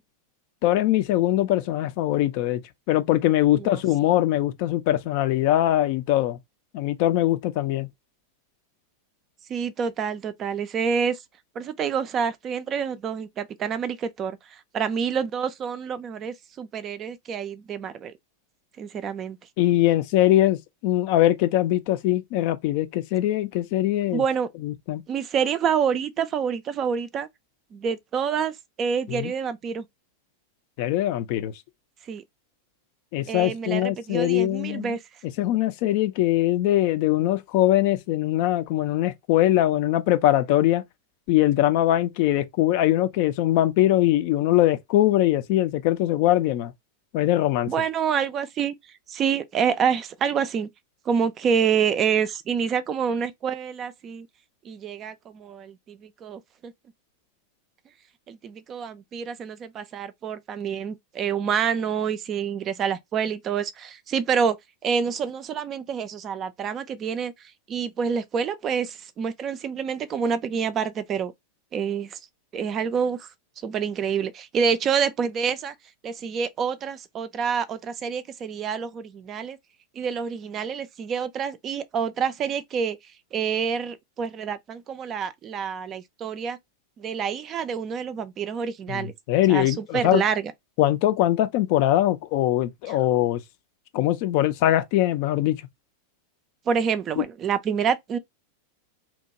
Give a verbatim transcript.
Thor es mi segundo personaje favorito, de hecho, pero porque me gusta su Uf, humor, me gusta su personalidad y todo. A mí Thor me gusta también. sí, total, total. Ese es, por eso te digo, o sea, estoy entre los dos, y Capitán América y Thor. Para mí los dos son los mejores superhéroes que hay de Marvel, sinceramente. Y en series, mm, a ver qué te has visto así de rapidez. ¿Qué serie, qué series Bueno, te gustan? mi serie favorita, favorita, favorita de todas es Ujú. Diario de Vampiro. Diario de vampiros. Sí, Esa eh, es me la he una repetido diez serie, mil veces. esa es una serie que es de, de unos jóvenes en una, como en una escuela o en una preparatoria, y el drama va en que descubre, hay unos que son vampiros y, y uno lo descubre y así el secreto se guarda y demás. Pues de romance. Bueno, algo así, sí, eh, es algo así, como que es, inicia como en una escuela, así, y llega como el típico, el típico vampiro haciéndose pasar por también eh, humano y se ingresa a la escuela y todo eso. Sí, pero eh, no, so- no solamente es eso, o sea, la trama que tiene y pues la escuela pues muestran simplemente como una pequeña parte, pero es, es algo uf, súper increíble. Y de hecho después de esa le sigue otras, otra, otra serie que sería Los Originales. Y de los originales le sigue otras y otra serie que eh, pues redactan como la, la, la historia de la hija de uno de los vampiros ¿En originales. O serio? sea, Y, o súper sea, larga. ¿cuánto, cuántas temporadas o, o, o s- cómo se por sagas tiene, mejor dicho? Por ejemplo, bueno, la primera,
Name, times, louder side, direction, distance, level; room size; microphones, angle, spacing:
voice 1, 0.6-2.6 2.9-6.4 6.7-7.9 19.6-24.2 24.6-25.0 29.1-29.3 30.8-31.5 33.1-35.0 35.4-40.8 41.3-46.7 47.1-47.7 88.9-90.2 90.8-93.4 93.9-95.6 97.2-97.3, left 14 dB, 45° left, 0.4 m, -22 dB
voice 2, 9.5-11.2 11.6-18.1 18.8-19.4 24.1-24.5 25.1-27.3 27.7-29.8 32.1-32.2 33.3-35.0 47.7-48.7 49.1-50.7 51.1-54.3 54.6-56.7 58.3-64.6 64.8-67.3 67.7-71.3 71.7-72.2 72.5-73.3 73.6-75.7 76.0-79.6 80.0-83.0 83.3-86.6 87.0-89.1 89.5-90.5 92.9-93.0 96.7-98.2, right 7 dB, 30° right, 0.3 m, -27 dB
2.7 x 2.2 x 2.7 m
figure-of-eight pair, 90°, 0 cm